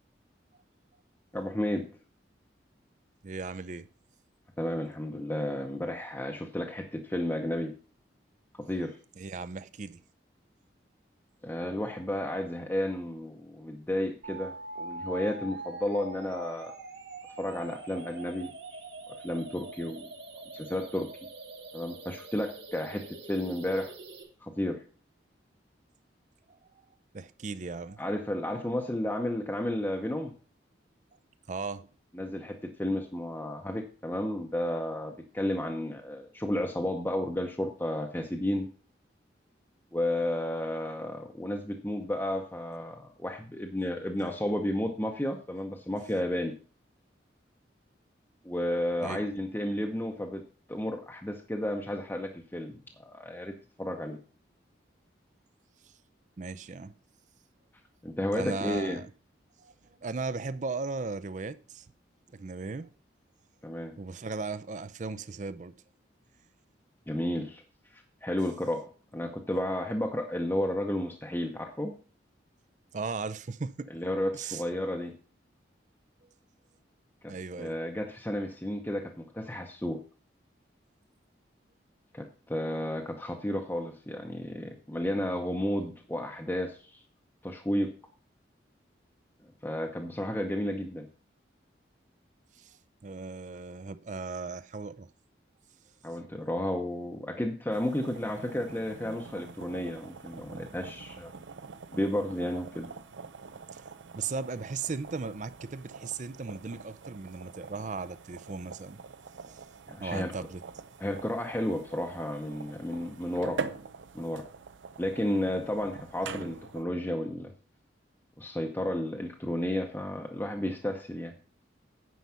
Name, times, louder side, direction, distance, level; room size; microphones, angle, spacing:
voice 1, 1.3-1.9 4.6-7.7 8.6-9.0 11.4-14.5 14.8-16.7 17.4-18.8 19.1-20.1 20.5-21.1 21.7-23.9 24.4-24.8 28.0-30.3 32.1-38.7 39.9-46.5 48.4-54.2 58.0-59.0 63.6-63.9 67.1-67.6 67.9-71.9 73.9-75.1 77.2-80.0 82.1-87.0 87.4-87.9 89.6-91.1 96.0-101.3 101.9-102.9 109.9-110.3 111.0-113.7 114.1-114.4 115.0-117.5 118.4-121.3, left 1 dB, 10° left, 0.7 m, -32 dB
voice 2, 3.2-3.9 9.2-10.0 26.5-26.6 27.1-28.0 31.5-31.9 49.0-49.2 56.4-56.9 58.3-59.1 59.6-61.9 62.3-62.9 64.0-65.7 72.9-73.9 74.3-74.6 77.3-77.8 92.6-95.1 103.7-103.8 104.1-109.6 110.0-110.6, right 4 dB, 40° right, 0.4 m, -37 dB
sound 1, 14.2-24.2, right 2 dB, 65° right, 2.2 m, -43 dB
sound 2, 97.7-116.8, right 5 dB, 90° right, 0.6 m, -44 dB
9.5 x 5.4 x 5.7 m
head